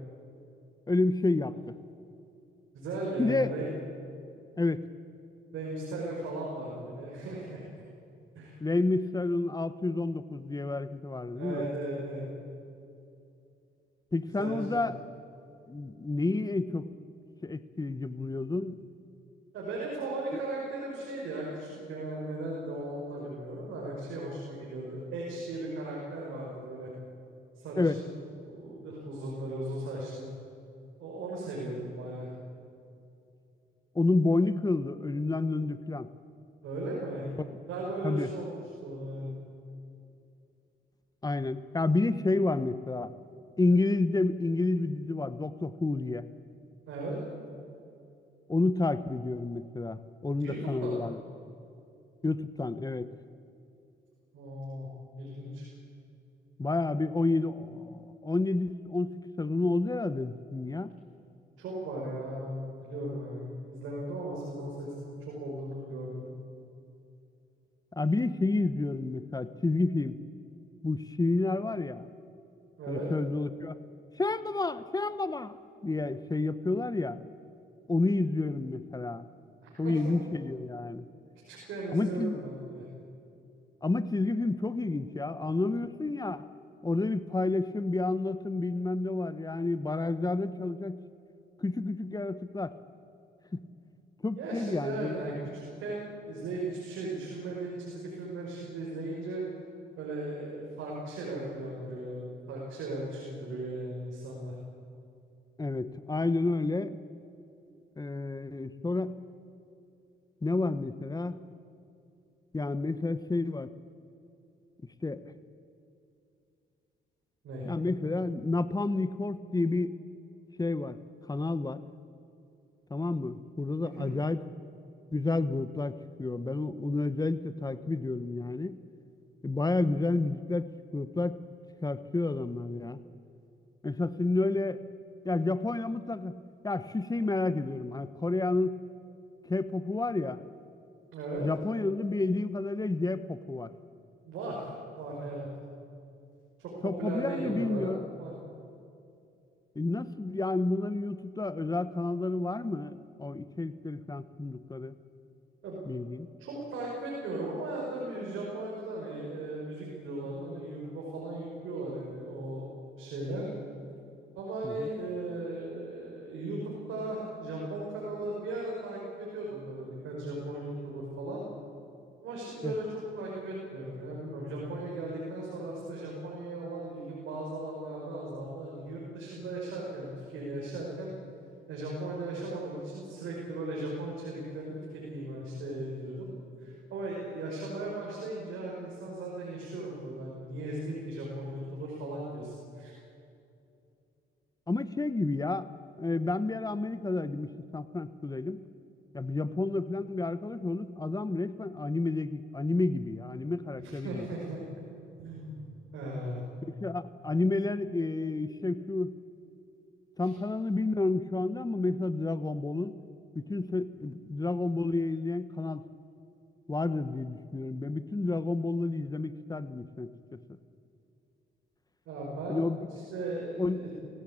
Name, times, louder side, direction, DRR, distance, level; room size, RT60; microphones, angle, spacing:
voice 1, 0.9-1.8 3.2-3.5 4.6-4.9 8.6-11.7 14.1-14.9 15.7-16.9 17.4-18.8 20.3-20.4 27.8-28.0 33.9-36.1 38.0-38.3 41.2-43.1 43.6-46.3 48.5-51.2 52.2-53.1 56.6-60.9 67.9-70.2 70.8-72.0 72.9-73.8 74.2-75.5 75.8-77.2 77.9-79.3 79.8-81.1 81.9-82.4 83.8-86.5 86.8-91.0 91.6-92.8 93.5-93.6 94.2-95.2 105.6-107.0 108.0-109.1 110.4-111.4 112.5-113.7 115.0-115.2 117.6-119.9 120.6-121.0 121.3-121.8 122.9-124.4 125.1-128.8 129.4-131.4 131.8-133.0 133.8-134.8 135.2-138.8 139.4-140.4 141.4-143.7 146.8-148.1 149.7-154.9 155.9-156.3 164.6-164.9 172.6-172.7 194.7-195.7 196.0-198.6 199.1-204.3 206.7-209.1 210.2-212.9 213.3-215.8 216.7-220.6 222.5-222.8 223.6-223.9, left 2 dB, 20° left, 14 dB, 1.1 m, -30 dB
voice 2, 2.7-3.7 5.5-7.6 8.3-8.5 11.3-12.3 14.3-14.6 19.5-26.9 27.6-28.1 28.4-30.3 31.0-32.3 36.6-37.3 37.7-39.3 46.9-47.2 50.4-51.1 54.3-54.9 55.2-55.7 61.6-66.3 72.8-73.1 79.8-80.1 81.5-82.8 94.4-99.4 100.0-104.5 117.4-117.6 123.8-124.1 141.1-141.4 144.3-145.5 146.6-147.9 148.2-148.3 155.6-155.8 156.4-162.7 163.0-163.5 164.4-171.4 172.2-181.1 181.7-186.3 186.6-192.9 203.8-204.6 205.2-206.4 210.2-210.3 222.1-223.9, right 2 dB, 80° right, -3 dB, 5.5 m, -37 dB
28.5 x 17.0 x 8.9 m, 2.6 s
cardioid pair, 90°, 20 cm